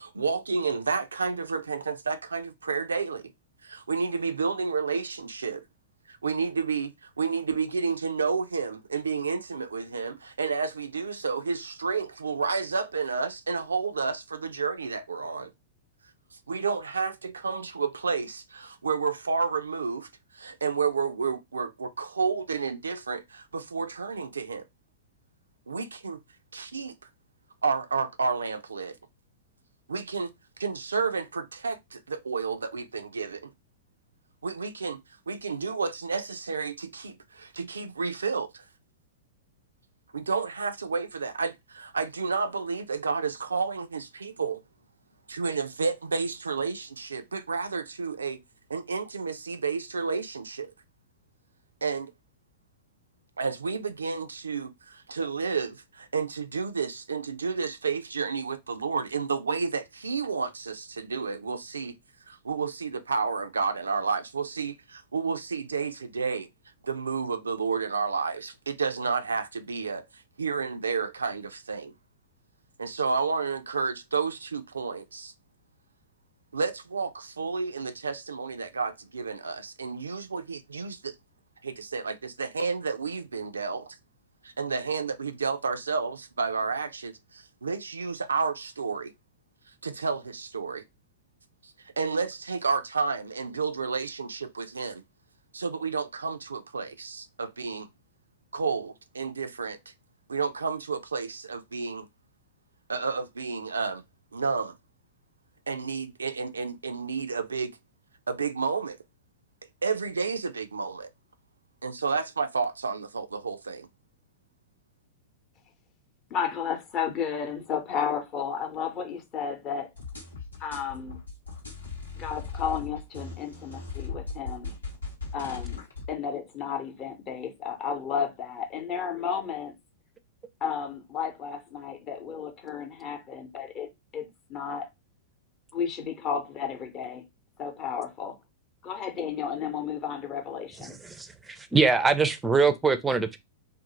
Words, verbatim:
walking in that kind of repentance, that kind of prayer daily. We need to be building relationship. We need to be, we need to be getting to know him and being intimate with him. And as we do so, his strength will rise up in us and hold us for the journey that we're on. We don't have to come to a place where we're far removed and where we're, we're, we're, we're cold and indifferent before turning to him. We can keep our, our, our lamp lit. We can conserve and protect the oil that we've been given. We, we can we can do what's necessary to keep to keep refilled. We don't have to wait for that. I I do not believe that God is calling his people to an event-based relationship, but rather to a an intimacy-based relationship. And as we begin to to live and to do this and to do this faith journey with the Lord in the way that he wants us to do it, we'll see we will see the power of God in our lives. We'll see we will see day to day the move of the Lord in our lives. It does not have to be a here and there kind of thing. And so I want to encourage those two points. Let's walk fully in the testimony that God's given us and use what he use the I hate to say it like this, the hand that we've been dealt and the hand that we've dealt ourselves by our actions. Let's use our story to tell his story. And let's take our time and build relationship with him so that we don't come to a place of being cold, indifferent. We don't come to a place of being uh, of being um, numb and need and, and, and need a big a big moment. Every day is a big moment. And so that's my thoughts on the whole, the whole thing. Michael, that's so good and so powerful. I love what you said, that um, God's calling us to an intimacy with him, um, and that it's not event-based. I, I love that. And there are moments um, like last night that will occur and happen, but it, it's not, we should be called to that every day. So powerful. Go ahead, Daniel, and then we'll move on to Revelation. Yeah, I just real quick wanted to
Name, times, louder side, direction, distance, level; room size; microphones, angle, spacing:
voice 1, 0.0-3.2 3.6-5.6 6.1-15.5 16.5-20.1 20.3-24.7 25.7-26.2 26.5-26.9 27.6-29.0 29.9-30.3 30.6-33.5 34.4-35.0 35.3-38.6 40.1-44.6 45.3-48.4 48.7-50.7 51.8-52.1 53.4-61.9 62.3-66.5 66.8-71.9 72.8-75.3 76.5-81.1 81.6-84.0 84.4-89.1 89.8-90.8 92.0-95.0 95.5-97.9 98.5-99.8 100.3-102.1 102.9-104.0 104.3-104.7 105.7-107.7 108.3-109.0 109.8-111.1 111.8-113.9, right 5 dB, 85° right, 0.3 m, -30 dB
voice 2, 116.3-119.9 120.6-121.2 122.2-124.7 125.3-125.8 126.1-129.7 130.6-134.9 135.7-137.2 137.6-138.4 138.8-141.0, left 7 dB, 35° left, 0.7 m, -33 dB
sound 1, 120.0-126.1, left 4 dB, 90° left, 0.9 m, -38 dB
voice 3, 141.7-143.4, right 4 dB, 10° right, 0.4 m, -22 dB
2.5 x 2.1 x 2.9 m
hypercardioid pair, 105°, 0 cm